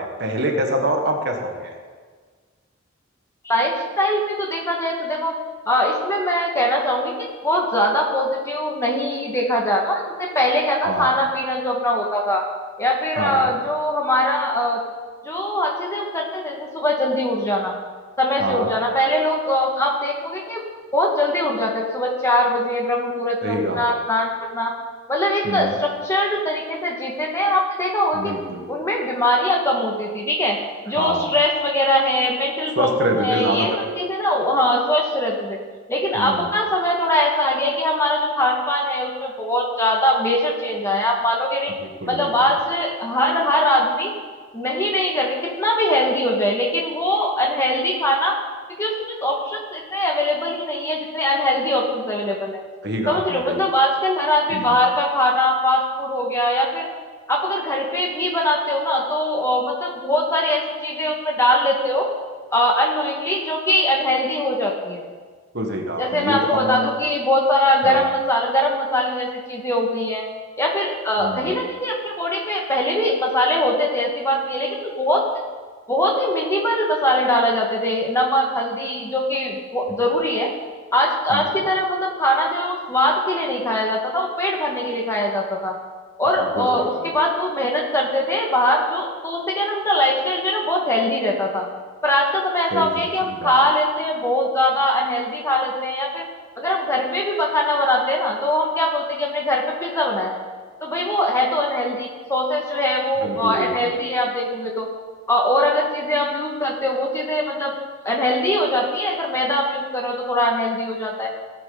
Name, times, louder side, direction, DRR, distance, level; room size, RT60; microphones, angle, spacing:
voice 1, 0.0-1.7 10.8-11.1 13.2-13.5 18.4-18.7 23.4-23.9 25.4-25.7 28.1-28.7 31.0-31.3 32.8-33.9 36.1-36.5 41.8-42.3 52.8-53.6 54.5-54.8 65.5-66.9 67.8-68.0 71.2-71.5 81.3-81.4 86.4-87.1 92.7-93.6 103.2-103.9, right 1 dB, 60° right, 3 dB, 1.5 m, -26 dB
voice 2, 3.4-5.3 5.7-7.1 7.4-12.4 12.8-14.8 15.2-17.7 18.2-20.6 20.9-24.7 25.1-28.3 28.7-30.6 30.8-33.7 34.0-35.6 35.9-41.7 42.0-44.1 44.5-48.3 48.8-52.6 53.1-56.9 57.3-62.1 62.5-65.0 66.0-70.2 70.6-75.2 75.9-80.5 80.9-85.8 86.2-91.7 92.0-96.2 96.6-100.3 100.8-104.9 105.3-107.7 108.0-111.3, left 1 dB, 15° left, -1 dB, 1.7 m, -21 dB
17.5 x 8.6 x 4.0 m, 1.5 s
head